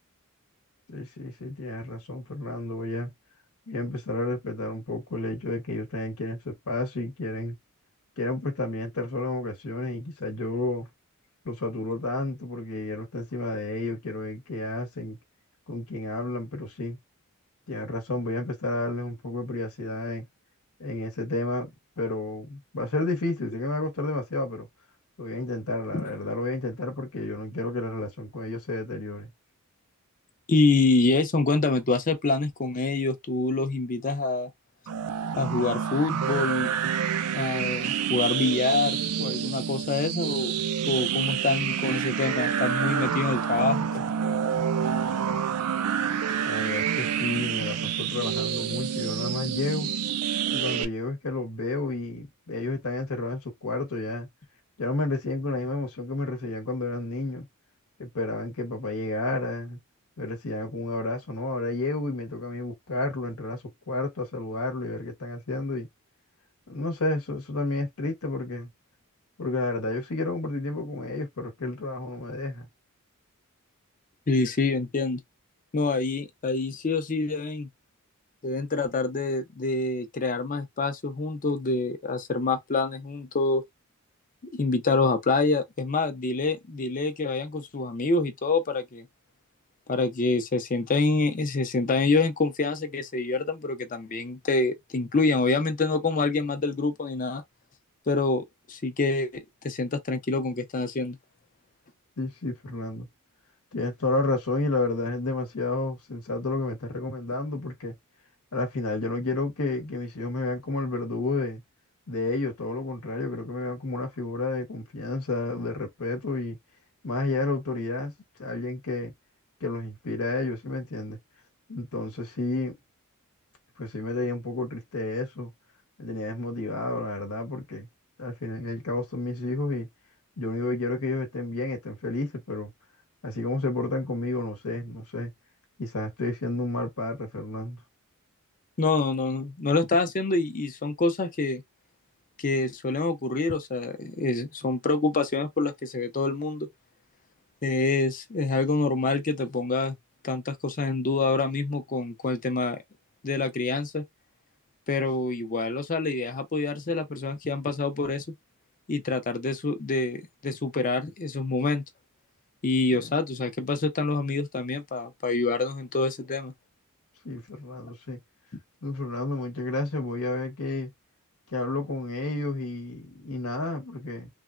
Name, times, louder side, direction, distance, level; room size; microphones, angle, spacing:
voice 1, 0.9-3.1 3.7-7.6 8.2-10.9 11.4-15.2 15.7-17.0 17.7-20.3 20.8-24.7 25.2-29.3 45.3-45.4 46.5-49.9 50.5-54.3 54.8-57.4 58.0-59.8 60.2-65.9 66.7-68.7 69.4-72.7 102.2-103.1 103.7-107.9 108.5-111.6 112.1-116.6 117.0-118.1 118.4-119.1 119.6-121.2 121.7-122.7 123.8-125.5 126.0-127.9 128.2-129.9 130.4-132.7 133.2-135.3 135.8-137.8 162.9-163.1 167.2-168.2 168.8-170.9 171.5-174.3, left 2 dB, 80° left, 1.0 m, -31 dB
voice 2, 30.5-34.5 35.4-36.9 37.4-40.5 40.8-44.0 74.3-75.2 75.7-77.7 78.4-83.6 84.5-89.1 89.9-97.4 98.1-101.2 138.8-141.6 142.4-146.7 147.6-150.0 150.2-152.8 153.2-154.0 154.9-158.2 158.9-161.8 162.6-166.5, left 3 dB, 35° left, 0.6 m, -26 dB
sound 1, 34.9-50.9, right 8 dB, 85° right, 0.4 m, -28 dB
3.4 x 2.1 x 2.4 m
head